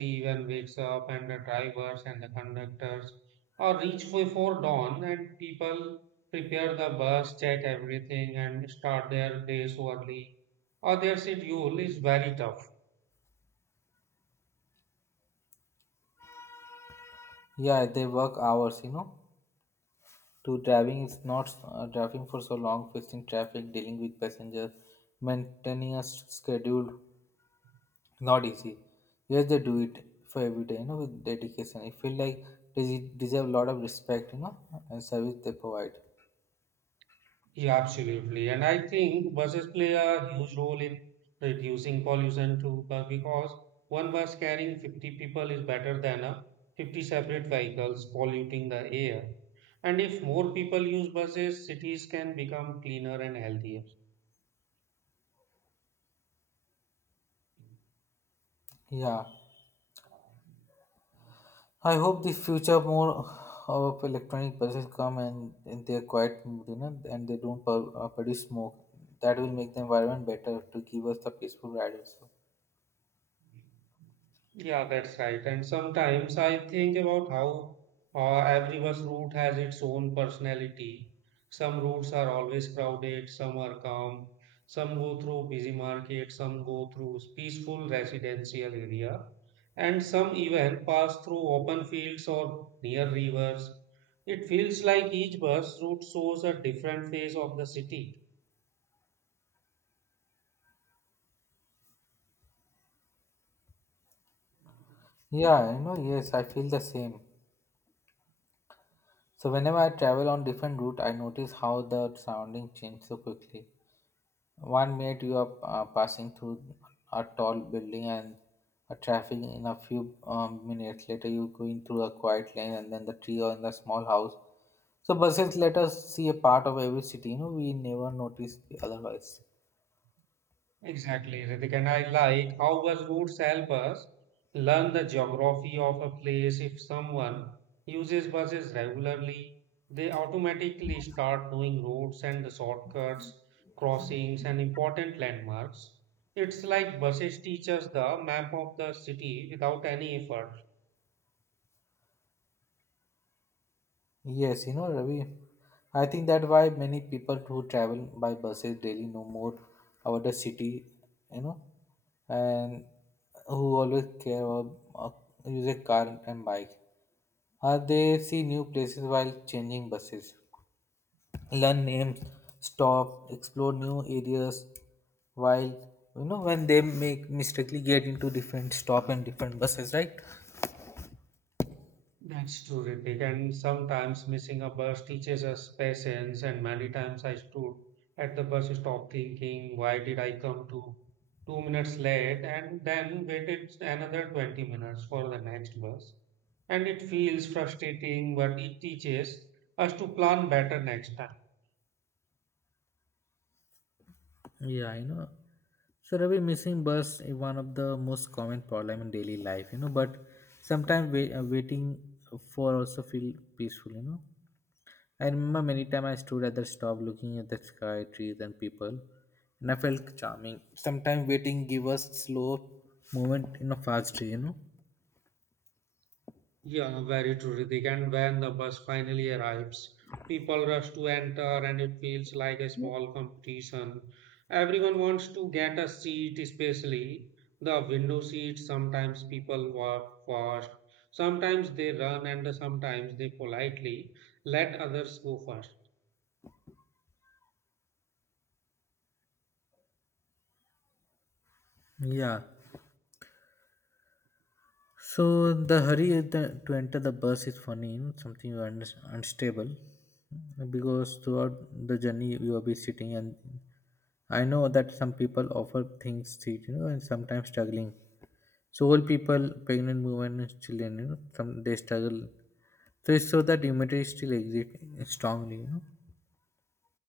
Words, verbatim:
He even wakes up, and the drivers and the conductors or reach before dawn, and people prepare the bus, check everything, and start their days early. Or their schedule is very tough. Yeah, they work hours, you know. To driving is not uh, driving for so long, facing traffic, dealing with passengers, maintaining a s- schedule, not easy. Yes, they do it for every day, you know, with dedication. I feel like they de- deserve a lot of respect, you know, and service they provide. Yeah, absolutely. And I think buses play a huge role in reducing pollution too, but because one bus carrying fifty people is better than a fifty separate vehicles polluting the air. And if more people use buses, cities can become cleaner and healthier. Yeah, I hope the future more of electronic buses come and, and they're quiet, mood, you know, and they don't pu- uh, produce smoke. That will make the environment better to give us the peaceful ride also. Yeah, that's right. And sometimes I think about how uh, every bus route has its own personality. Some routes are always crowded, some are calm, some go through busy markets, some go through peaceful residential area, and some even pass through open fields or near rivers. It feels like each bus route shows a different phase of the city. Yeah, you know, yes, I feel the same. So whenever I travel on different route, I notice how the surrounding change so quickly. One minute you are uh, passing through a tall building and a traffic in a few um, minutes later you going through a quiet lane and then the tree or in the small house. So buses let us see a part of every city. You know, we never notice otherwise. Exactly, Ritik. And I like how bus routes help us learn the geography of a place. If someone uses buses regularly, they automatically start knowing roads and the shortcuts, crossings, and important landmarks. It's like buses teach us the map of the city without any effort. Yes, you know, Ravi. I think that why many people who travel by buses daily know more about the city, you know, and who always care about uh, use a car and bike. Uh, they see new places while changing buses, learn names, stop, explore new areas. While you know when they make mistakenly get into different stop and different buses, right? That's true, Ritik. And sometimes missing a bus teaches us patience. And many times I stood at the bus stop thinking, why did I come to two minutes late? And then waited another twenty minutes for the next bus. And it feels frustrating, but it teaches us to plan better next time. Yeah, I know. So Ravi, missing bus is one of the most common problem in daily life, you know. But sometimes wait, uh, waiting for also feel peaceful, you know. I remember many times I stood at the stop looking at the sky, trees, and people, and I felt charming. Sometimes waiting give us slow movement in a fast day, you know. Yeah, very true, Ritik. And when the bus finally arrives, people rush to enter, and it feels like a small competition. Everyone wants to get a seat, especially the window seats. Sometimes people walk fast, sometimes they run, and sometimes they politely let others go first. Yeah. So the hurry at the, to enter the bus is funny, you know, something un- unstable, because throughout the journey you will be sitting, and I know that some people offer things seat, you know, and sometimes struggling. So old people, pregnant women, and children, you know, some they struggle. So it's so that humanity still exists strongly, you know.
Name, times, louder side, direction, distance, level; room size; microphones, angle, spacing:
voice 1, 0.0-3.1 3.6-6.0 6.3-10.3 10.8-12.7 37.6-41.0 41.4-43.6 43.9-46.4 46.8-49.3 49.8-53.8 60.1-60.2 74.0-74.1 74.5-77.7 78.1-81.0 81.5-84.3 84.7-89.3 89.8-93.7 94.3-98.1 130.8-134.1 134.5-137.5 137.9-139.5 139.9-143.3 143.8-145.9 146.4-150.6 182.2-187.8 188.2-191.0 191.5-196.1 196.7-199.4 199.8-201.3 226.6-229.9 230.3-237.2 237.6-240.8 241.1-245.7, right 14 dB, 75° right, 0.4 m, -31 dB
voice 2, 16.2-19.1 20.4-24.7 25.2-27.0 28.2-28.8 29.3-30.0 30.3-32.5 32.8-35.9 58.9-59.4 61.8-68.7 69.2-72.0 105.3-107.2 109.4-113.6 114.6-116.7 117.1-118.3 119.0-124.3 125.0-129.4 140.9-141.0 143.2-143.3 144.0-144.1 154.2-155.3 155.9-159.6 160.0-160.8 161.3-161.6 162.3-162.8 163.5-165.1 165.4-166.7 167.6-170.3 171.5-172.3 172.6-174.6 175.4-175.8 176.2-181.1 204.6-205.3 206.1-210.2 210.6-212.0 212.3-214.2 215.2-219.0 219.6-222.6 223.1-224.6 230.1-230.2 232.8-232.9 252.0-252.4 255.0-259.8 260.3-263.6 264.3-267.9 268.7-272.3 273.1-275.8, left 3 dB, 15° left, 0.4 m, -30 dB
19.5 x 16.5 x 2.4 m
cardioid pair, 90°, 20 cm